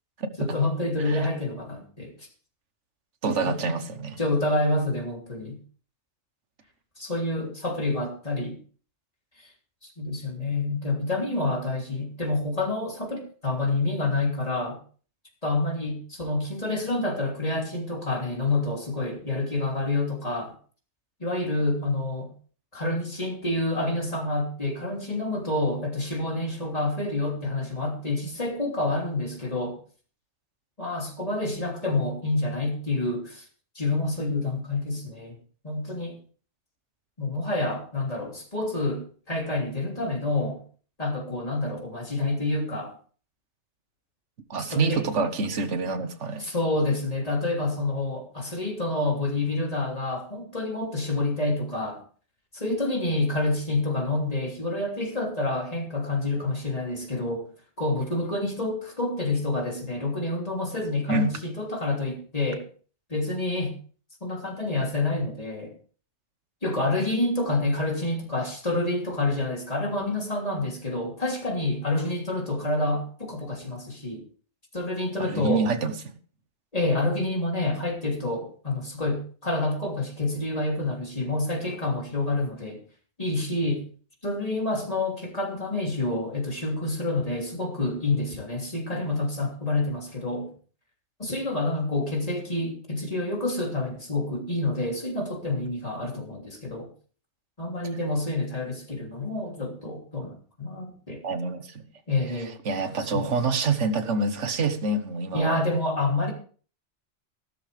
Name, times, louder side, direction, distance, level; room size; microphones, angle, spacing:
voice 1, 0.4-2.1 3.4-3.7 4.2-5.6 7.0-8.6 9.8-14.8 15.4-20.5 21.2-22.3 22.7-29.8 30.8-33.4 33.7-35.3 35.6-36.1 37.2-40.6 41.0-42.9 44.6-45.1 46.4-52.0 52.5-57.5 57.8-62.6 63.1-63.7 64.2-65.7 66.6-74.2 74.7-75.7 76.7-82.8 83.2-83.8 84.2-90.5 91.2-96.9 97.6-101.2 102.1-102.5 103.1-103.3 105.3-106.3, left 2 dB, 30° left, 3.2 m, -28 dB
voice 2, 3.2-4.2 44.5-46.4 61.1-61.3 75.2-75.9 101.2-101.8 102.4-105.6, right 4 dB, 90° right, 1.5 m, -27 dB
15.0 x 12.5 x 3.3 m
omnidirectional pair, 1.2 m